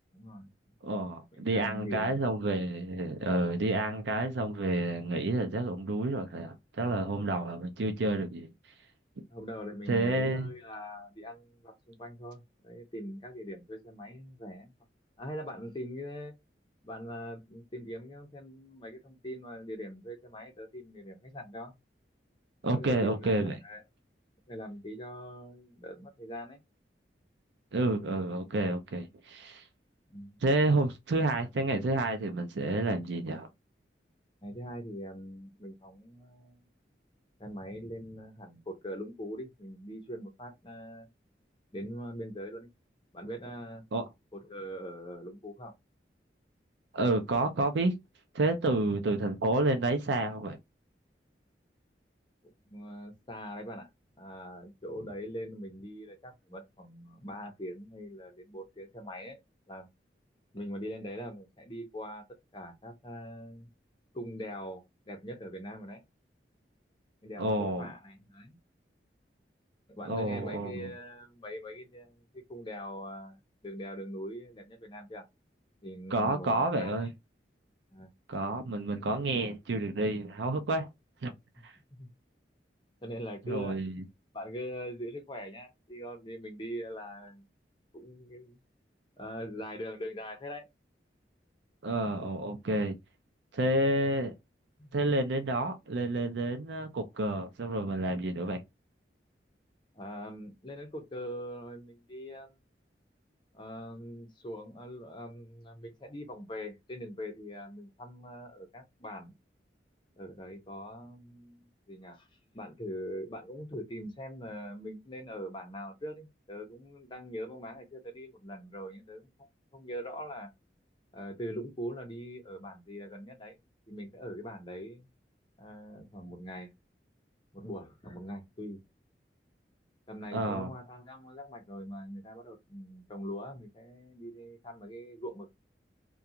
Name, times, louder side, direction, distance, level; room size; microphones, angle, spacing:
voice 1, 0.1-0.5 1.3-2.3 9.3-14.7 15.2-16.3 16.8-21.7 22.6-23.8 24.5-26.6 30.1-30.4 34.4-36.6 37.4-41.1 41.7-42.7 43.1-43.8 44.3-45.7 52.7-53.9 54.2-59.4 59.7-59.9 60.5-62.3 62.5-63.7 64.1-66.0 67.2-68.6 69.9-73.4 73.6-75.3 75.8-77.1 77.9-78.1 81.9-82.1 83.0-83.8 84.3-87.4 87.9-88.6 89.2-90.6 94.8-94.9 99.9-102.5 103.5-109.3 110.2-112.3 112.5-120.5 121.1-123.6 123.9-125.1 125.6-126.7 127.5-128.8 130.1-135.5, equal, 25° left, 0.7 m, -42 dB
voice 2, 0.8-8.5 9.9-10.5 22.6-23.6 27.7-29.6 30.4-33.5 43.9-44.1 46.9-47.9 48.3-50.6 67.4-67.9 70.0-70.9 76.1-77.1 78.3-80.9 81.2-81.3 81.6-81.7 83.5-84.0 91.8-92.9 93.5-94.3 94.9-98.6 130.3-130.7, right 2 dB, 85° right, 0.5 m, -29 dB
2.4 x 2.3 x 2.8 m
head